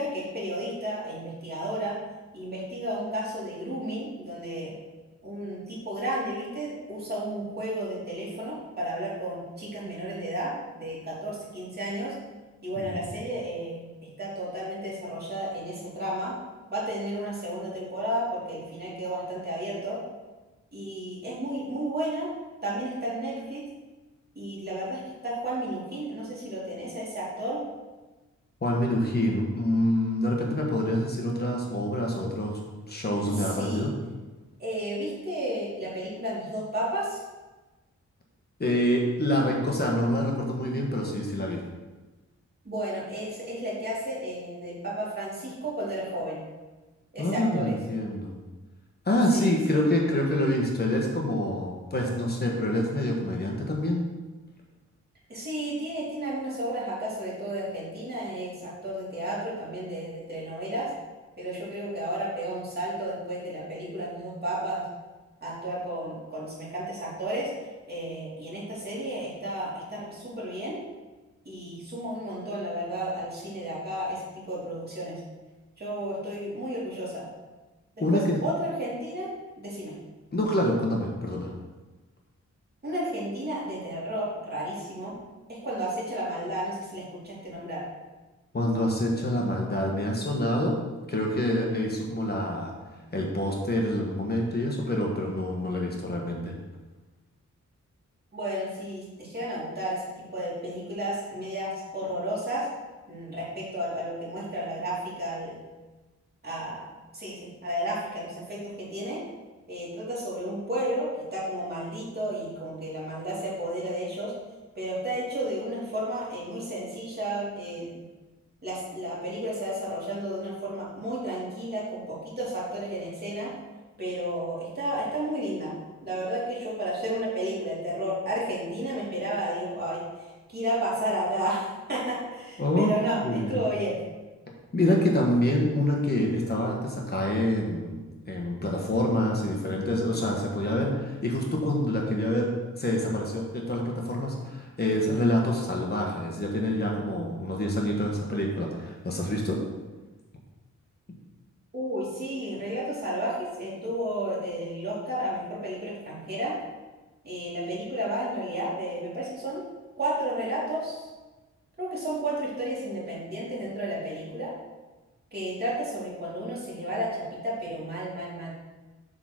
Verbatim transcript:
que es periodista e investigadora, investiga un caso de grooming donde un tipo grande, ¿viste?, usa un juego de teléfono para hablar con chicas menores de edad, de catorce, quince años, y bueno, la serie eh, está totalmente desarrollada en ese trama. Va a tener una segunda temporada porque el final quedó bastante abierto y es muy, muy buena. También está en Netflix y la verdad es que está Juan Minujín, no sé si lo tenés a ese actor. Juan Minujín, mm, de repente me podrías decir otras obras, otros shows donde ha aparecido. Sí, eh, ¿viste la película Mis dos papas? Eh, la, re- o sea, no la recuerdo muy bien, pero sí, sí la vi. Bueno, es, es la que hace eh, del Papa Francisco cuando era joven. Ese Ah, actor es. entiendo. Ah, sí, Sí, creo que, creo que lo he visto. Él es como, pues no sé, pero él es medio comediante también. sí, tiene, tiene algunas obras acá, sobre todo de Argentina, es actor de teatro, también de, de telenovelas, pero yo creo que ahora pegó un salto después de la película Mis dos papas, actuar con, con semejantes actores, eh, y en esta serie está está súper bien y suma un montón, la verdad, al cine de acá, ese tipo de producciones. Yo estoy muy orgullosa. Una que... Después, otra argentina, decime. No, claro, cuéntame, perdona. Una Argentina de terror rarísimo es Cuando acecha la maldad, no sé si la escuchaste nombrar. Cuando acecha la maldad me ha sonado, creo que me hizo como la, el póster en algún momento y eso, pero, pero no, no lo he visto realmente. Bueno, si te llegan a gustar ese tipo de películas medias horrorosas mm, respecto a, a lo que muestra la gráfica, al- a, sí, sí, a la gráfica, los efectos que tiene, eh, trata sobre un pueblo que está como maldito y como que la maldad se apodera de ellos, pero está hecho de una forma eh, muy sencilla. Eh, las- la película se va desarrollando de una forma muy tranquila, con poquitos actores en escena, pero está, está muy linda. La verdad que yo para hacer una película de terror argentina me esperaba, digo, ay, ¿qué irá a pasar acá? Pero Ok. no, estuvo bien. Mira que también una que estaba antes acá en, en plataformas y diferentes, o sea, se podía ver, y justo cuando la quería ver se desapareció de todas las plataformas, es Relatos Salvajes, ya tiene ya como unos diez añitos esa película, ¿las has visto? Uy, sí, Relatos Salvajes estuvo el Oscar a Mejor Película Extranjera. Eh, la película va en realidad de, me parece que son cuatro relatos, creo que son cuatro historias independientes dentro de la película, que trata sobre cuando uno se le va la chapita, pero mal, mal, mal.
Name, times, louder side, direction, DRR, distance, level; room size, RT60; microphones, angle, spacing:
voice 1, 0.0-2.0 2.3-4.7 5.2-12.2 12.6-13.9 14.2-16.3 16.7-20.0 20.7-22.3 22.6-23.6 24.3-27.6 33.4-33.9 34.6-37.2 42.6-46.4 47.1-47.8 49.3-49.8 55.3-60.9 61.4-64.8 65.4-67.5 67.9-70.8 71.4-75.2 75.8-77.3 78.0-79.3 79.6-79.9 82.8-85.1 85.5-87.8 98.3-102.7 103.1-105.6 106.4-106.9 107.1-109.2 109.7-114.3 114.7-117.9 118.6-123.5 124.0-125.7 126.0-130.0 130.5-134.0 151.7-156.6 157.2-159.6 160.0-161.0 161.8-164.5 165.3-168.5, right 1 dB, 35° right, -7 dB, 2.8 m, -32 dB
voice 2, 28.6-32.6 32.9-33.9 38.6-41.6 47.2-48.3 49.0-54.1 78.0-78.4 80.3-81.5 88.5-90.8 91.1-92.7 93.1-96.5 132.6-132.9 133.2-133.6 134.7-142.5 142.8-149.6, left 1 dB, 35° left, -1 dB, 1.3 m, -26 dB
8.0 x 4.0 x 6.4 m, 1.2 s
wide cardioid pair, 175°, 30 cm